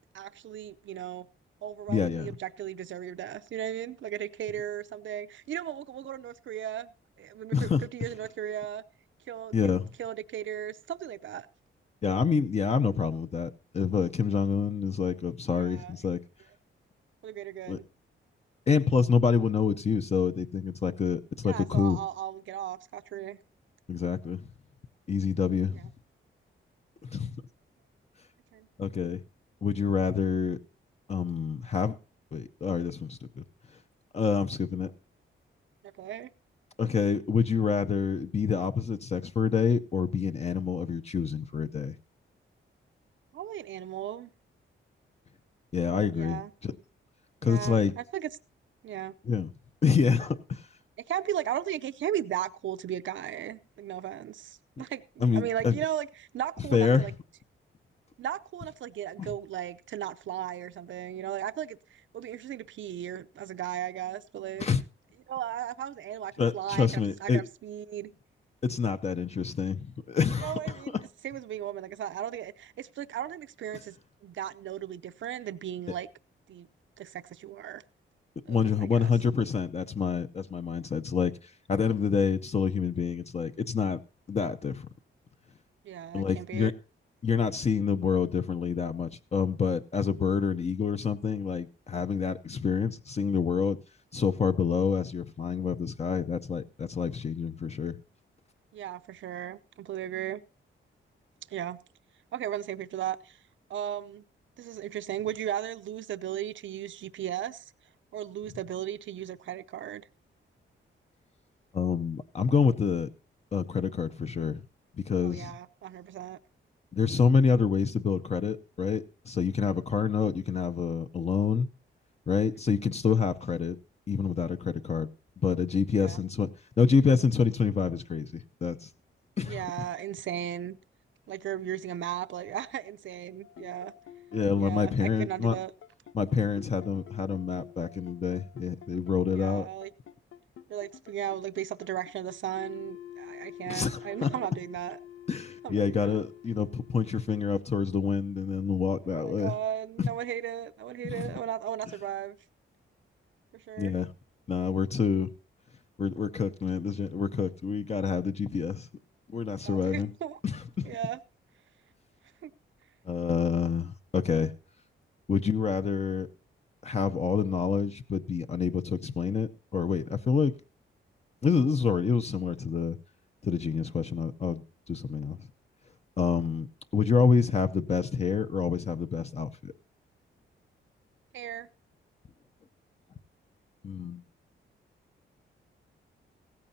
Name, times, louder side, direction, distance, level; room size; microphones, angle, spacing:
voice 1, 0.1-1.3 1.6-8.8 9.3-9.6 10.0-11.5 15.6-15.9 17.2-17.9 21.5-23.4 25.8-25.9 28.5-28.7 36.0-36.3 43.3-44.3 46.1-46.5 47.4-48.3 48.8-49.1 51.1-57.1 58.2-64.7 65.3-68.1 70.4-74.0 74.2-76.1 76.5-76.7 77.0-77.8 78.5-79.1 85.8-86.7 98.7-100.4 101.5-101.8 102.3-103.4 103.7-104.2 104.6-107.7 108.1-110.1 115.2-116.4 125.9-126.2 129.5-130.8 131.3-133.9 134.6-135.7 139.3-139.9 140.7-145.0 145.6-146.2 149.1-152.4 153.5-154.0 159.6-160.4 160.8-161.2 162.4-162.5 181.3-181.7, right 11 dB, 65° right, 0.7 m, -36 dB
voice 2, 1.9-2.3 7.5-7.9 9.5-9.9 12.0-16.2 17.7-17.8 18.7-22.0 23.9-24.5 25.1-25.8 27.0-27.3 28.8-29.2 29.6-30.6 31.1-31.9 32.3-33.4 34.1-34.9 36.8-42.0 45.7-46.8 47.4-47.9 49.3-49.5 49.8-50.6 54.8-54.9 55.2-55.8 56.7-57.1 59.2-59.3 64.6-64.8 66.4-67.4 68.6-70.8 78.5-84.0 84.3-84.9 86.1-86.7 87.2-93.8 94.1-98.0 111.7-113.1 113.5-114.6 115.1-115.6 116.9-121.7 122.3-123.8 124.1-125.1 125.4-126.5 126.8-128.9 129.4-129.9 134.3-135.6 136.1-139.7 143.7-144.3 145.3-149.5 150.0-150.1 151.0-151.3 153.8-154.1 154.5-155.3 156.0-158.9 159.3-160.1 160.4-160.9 163.1-164.5 165.3-166.3 166.8-170.6 171.4-173.0 173.4-175.4 176.2-176.7 176.9-179.7 183.8-184.2, left 6 dB, 30° left, 0.6 m, -27 dB
sound 1, 133.4-147.4, left 11 dB, 75° left, 0.8 m, -48 dB
16.5 x 14.5 x 2.8 m
wide cardioid pair, 165°, 21 cm